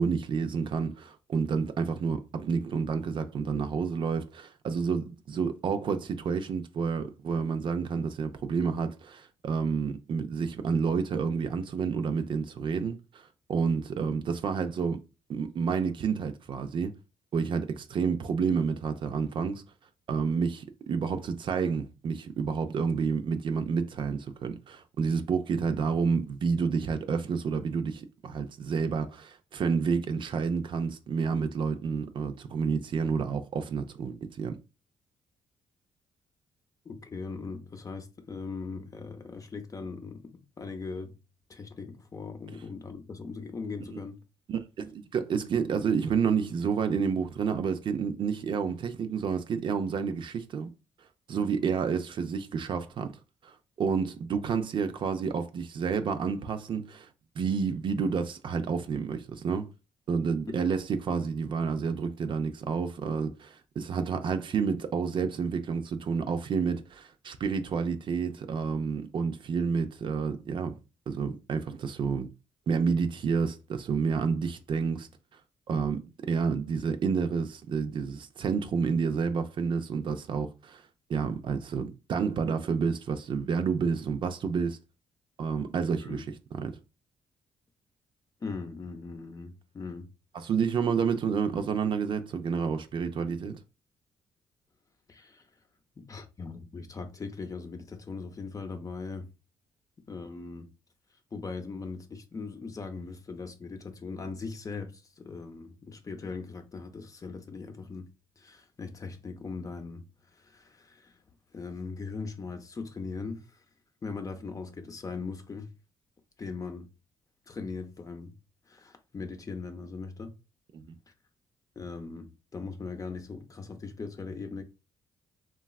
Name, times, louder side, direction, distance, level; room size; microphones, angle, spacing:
voice 1, 0.0-15.0 15.3-16.9 17.3-19.6 20.1-34.5 44.5-50.7 51.3-53.1 53.4-53.5 53.8-57.1 57.4-59.7 60.1-70.8 71.1-72.3 72.7-75.1 75.7-76.0 76.3-80.8 81.1-84.8 85.4-86.2 86.5-86.7 90.3-93.6 120.7-121.0, right 5 dB, 55° right, 0.4 m, -29 dB
voice 2, 36.8-40.2 40.6-41.1 41.5-44.2 86.0-86.2 88.4-90.1 95.1-95.4 96.0-99.3 100.1-100.7 101.3-108.1 108.4-110.0 110.4-111.1 111.5-113.4 114.0-115.7 116.4-116.9 117.5-118.4 118.7-120.3 121.8-124.6, left 4 dB, 35° left, 0.6 m, -39 dB
3.0 x 2.3 x 2.3 m
supercardioid pair, 70°, 10 cm